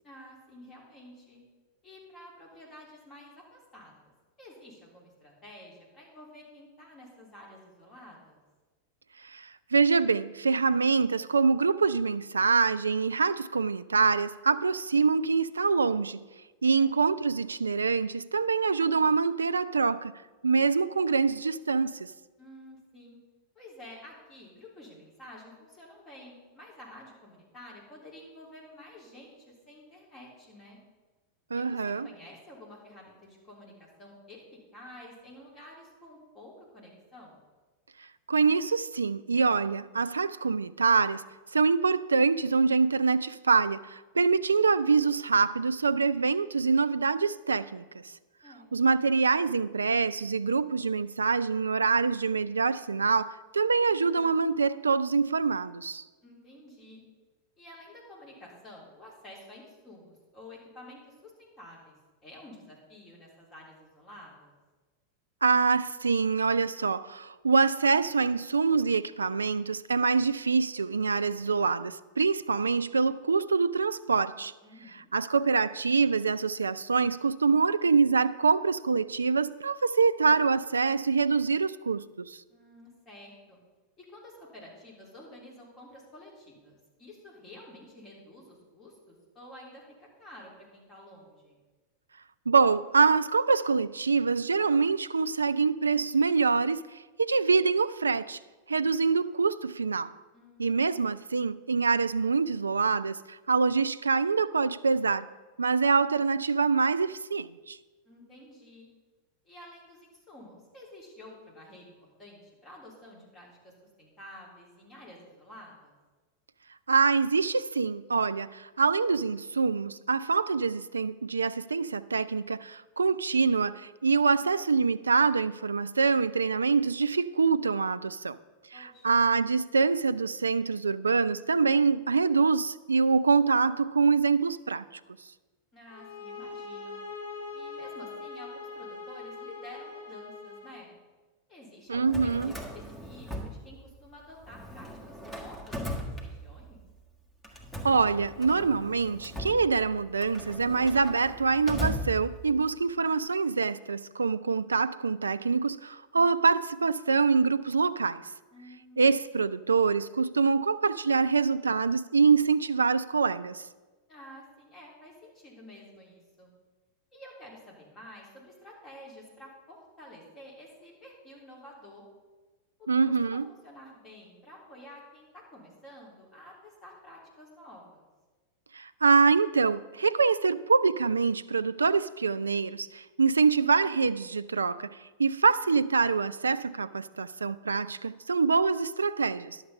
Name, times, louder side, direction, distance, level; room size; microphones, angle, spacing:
voice 1, 0.0-1.4 1.8-4.1 4.4-8.4 16.7-17.0 22.4-23.2 23.6-30.8 31.6-34.4 34.7-37.4 48.4-48.8 56.2-57.0 57.6-62.0 62.2-64.5 74.6-75.1 82.5-83.6 84.0-91.6 100.3-100.8 108.1-108.9 109.4-111.9 112.2-113.7 114.0-116.0 128.7-129.2 135.7-137.0 137.5-141.0 141.5-146.8 158.5-159.1 164.1-166.5 167.1-172.0 172.8-178.0, left 1 dB, 25° left, 3.3 m, -50 dB
voice 2, 9.2-16.2 16.6-20.1 20.4-22.1 31.5-32.1 38.3-41.2 41.5-48.1 48.7-56.0 65.4-74.5 75.1-82.4 92.5-96.8 97.2-98.4 98.7-100.1 100.6-105.3 105.6-107.8 116.9-128.4 128.7-134.9 141.9-142.5 147.8-158.3 159.0-163.6 172.9-173.5 178.7-189.6, right 4 dB, 75° right, 0.3 m, -25 dB
sound 1, 135.9-140.8, left 4 dB, 65° left, 2.4 m, -42 dB
Drawer open or close, 141.9-144.1 144.4-146.8 147.4-152.7, equal, 5° left, 1.6 m, -38 dB
11.0 x 7.3 x 5.5 m
figure-of-eight pair, 90°, 0 cm